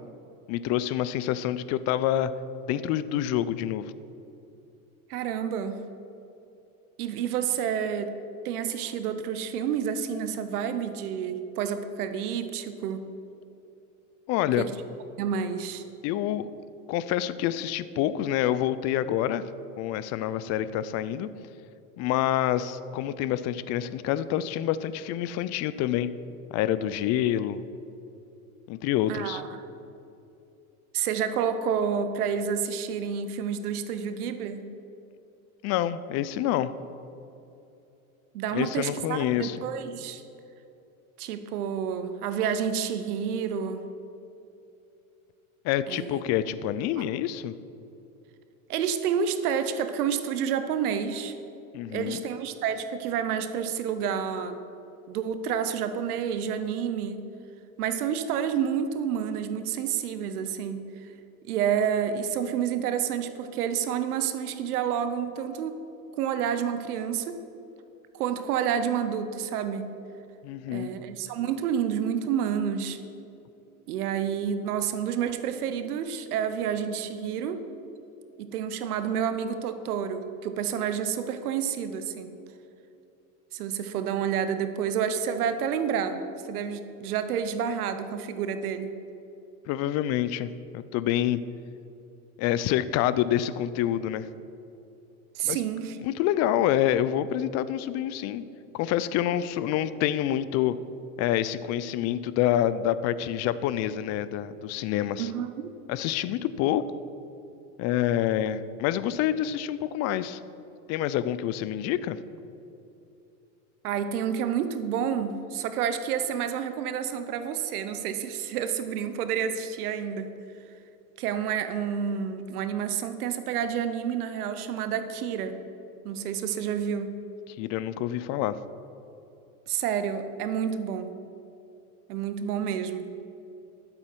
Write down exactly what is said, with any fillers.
me trouxe uma sensação de que eu tava dentro do jogo de novo. Caramba. E, e você tem assistido outros filmes assim nessa vibe de pós-apocalíptico? O que que te Olha, pega mais? eu confesso que assisti poucos, né? Eu voltei agora com essa nova série que tá saindo, mas como tem bastante criança aqui em casa, eu tava assistindo bastante filme infantil também. A Era do Gelo, entre outros. Ah, você já colocou pra eles assistirem filmes do Estúdio Ghibli? Não, esse não. Dá uma Esse eu não pesquisada conheço. depois. Tipo, A Viagem de Chihiro. É tipo o quê? É tipo anime, é isso? Eles têm uma estética, porque é um estúdio japonês. Eles têm uma Uhum. estética que vai mais para esse lugar do traço japonês, de anime. Mas são histórias muito humanas, muito sensíveis, assim. E, é, e são filmes interessantes porque eles são animações que dialogam tanto com o olhar de uma criança quanto com o olhar de um adulto, sabe? É, eles Uhum. são muito lindos, muito humanos. E aí, nossa, um dos meus preferidos é A Viagem de Chihiro. E tem um chamado Meu Amigo Totoro, que o personagem é super conhecido, assim. Se você for dar uma olhada depois, eu acho que você vai até lembrar. Você deve já ter esbarrado com a figura dele. Provavelmente. Eu tô bem é, cercado desse conteúdo, né? Mas Sim. muito legal. É, eu vou apresentar para meu sobrinho, sim. Confesso que eu não, sou- não tenho muito é, esse conhecimento da, da parte japonesa, né? Da, dos cinemas. Uhum. Assisti muito pouco, é, mas eu gostaria de assistir um pouco mais. Tem mais algum que você me indica? Aí tem um que é muito bom, só que eu acho que ia ser mais uma recomendação pra você. Não sei se seu sobrinho poderia assistir ainda. Que é uma, um- uma animação que tem essa pegada de anime, na real, chamada Akira. Não sei se você já viu. Kira, eu nunca ouvi falar. Sério, é muito bom. É muito bom mesmo.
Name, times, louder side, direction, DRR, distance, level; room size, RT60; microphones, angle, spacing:
voice 1, 0.5-2.3 2.7-3.9 14.3-14.7 16.0-16.5 16.9-19.4 19.8-21.3 22.0-26.1 26.5-27.6 28.7-29.4 35.6-36.7 38.5-39.6 45.6-47.5 51.7-52.2 70.4-70.9 89.7-91.4 92.4-94.3 95.4-95.6 96.0-98.4 98.7-100.8 101.2-105.3 105.9-106.8 107.8-110.4 110.9-112.2 127.5-128.6, left 11 dB, 40° left, 15 dB, 0.4 m, -27 dB
voice 2, 5.1-5.8 7.0-8.1 8.4-13.1 14.6-14.7 15.2-15.8 29.1-29.5 30.9-34.7 38.3-40.2 41.2-43.9 45.9-46.5 47.0-47.1 48.7-51.3 51.9-54.6 55.1-57.2 57.8-61.1 61.4-65.8 66.1-67.4 68.1-69.9 70.7-73.0 73.9-77.6 78.4-82.3 83.5-86.2 86.5-88.9 95.3-96.0 105.2-105.8 113.8-120.3 121.2-125.6 126.0-127.1 129.7-131.1 132.1-133.1, right 8 dB, 85° right, 10 dB, 0.9 m, -29 dB
12.5 x 7.8 x 4.5 m, 2.8 s
supercardioid pair, 120°, 44 cm